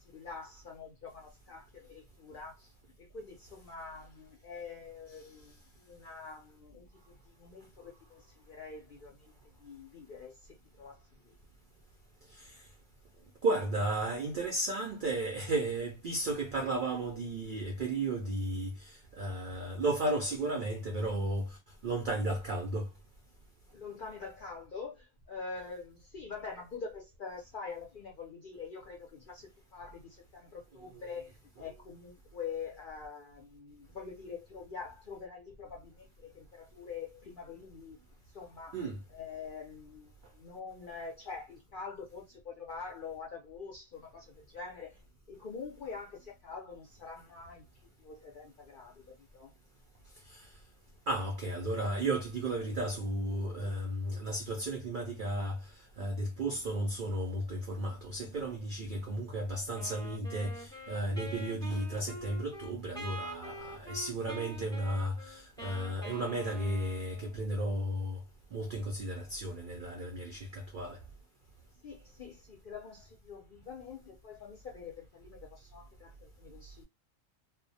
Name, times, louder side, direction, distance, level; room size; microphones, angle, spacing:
voice 1, 0.0-9.3 9.6-11.4 23.7-38.0 38.3-38.8 39.1-45.0 45.3-47.7 48.0-49.5 71.8-76.8, left 5 dB, 65° left, 0.5 m, -45 dB
voice 2, 12.3-12.7 13.4-21.6 21.8-22.9 38.7-39.0 50.2-50.5 51.1-68.2 68.5-71.0, right 1 dB, 75° right, 0.4 m, -34 dB
Wind instrument woodwind instrument, 59.7-67.4, right 1 dB, 5° left, 0.8 m, -45 dB
2.2 x 2.1 x 2.6 m
omnidirectional pair, 1.4 m